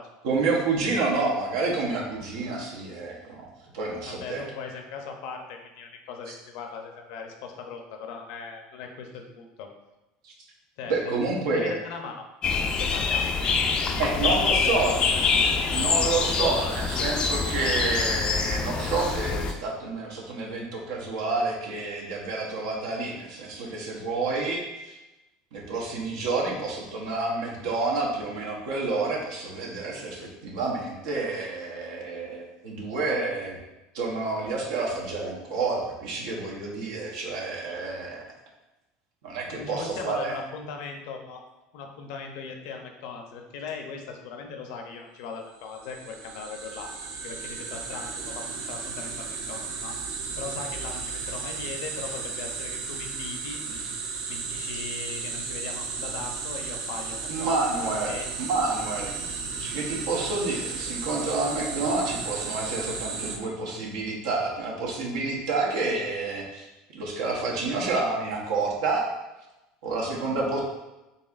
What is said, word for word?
Con mio cugino no, magari con mia cugina sì, ecco. Poi non so. Vabbè, poi sei un caso a parte, quindi ogni cosa che si parla c'è sempre la risposta pronta, però non è, non è questo il punto. Cioè, beh, comunque... una mano. Eh, non lo so, non lo so, nel senso che non so se è stato, è stato un evento casuale che di averla trovata lì, nel senso che se vuoi nei prossimi giorni posso tornare al McDonald's più o meno a quell'ora e posso vedere se effettivamente i due tornano lì a scarafaggiare il collo, capisci che voglio dire? Cioè, non è che posso fare un appuntamento, no? Un appuntamento io e te al McDonald's, perché lei questa sicuramente lo sa che io non ci vado al McDonald's, ecco perché andare per là, anche perché mi sembra strano che uno fa un appuntamento al McDonald's, no? Però sa che là non ci metterò mai piede, però potrebbe essere che tu mi inviti, mi dici che non ci vediamo da tanto e io appaio. Manuel, e... Manuel, che ti posso dire? Se si incontrano al McDonald's ci possono essere soltanto due possibilità, una possibilità che lo scarafaggino ce l'ha la manina corta, o la seconda possibilità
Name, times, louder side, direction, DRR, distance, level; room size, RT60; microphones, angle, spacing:
voice 1, 0.2-3.5 3.7-4.4 6.3-6.4 10.2-10.3 10.8-11.7 14.0-14.9 15.7-25.0 25.5-33.6 33.9-38.3 39.2-40.3 57.3-66.7 66.9-69.1 69.8-70.6, right 3 dB, 85° right, -2 dB, 1.0 m, -29 dB
voice 2, 4.0-9.7 10.8-12.2 12.8-13.3 14.0-15.3 39.5-41.4 41.7-46.9 47.2-50.0 50.4-53.6 54.3-58.3, left 5 dB, 75° left, 4 dB, 0.6 m, -39 dB
sound 1, 12.4-19.5, left 5 dB, 30° left, 0.3 m, -25 dB
sound 2, 45.6-63.4, right 4 dB, 60° right, 0.6 m, -34 dB
4.1 x 3.3 x 2.5 m, 0.99 s
supercardioid pair, 135°, 3 cm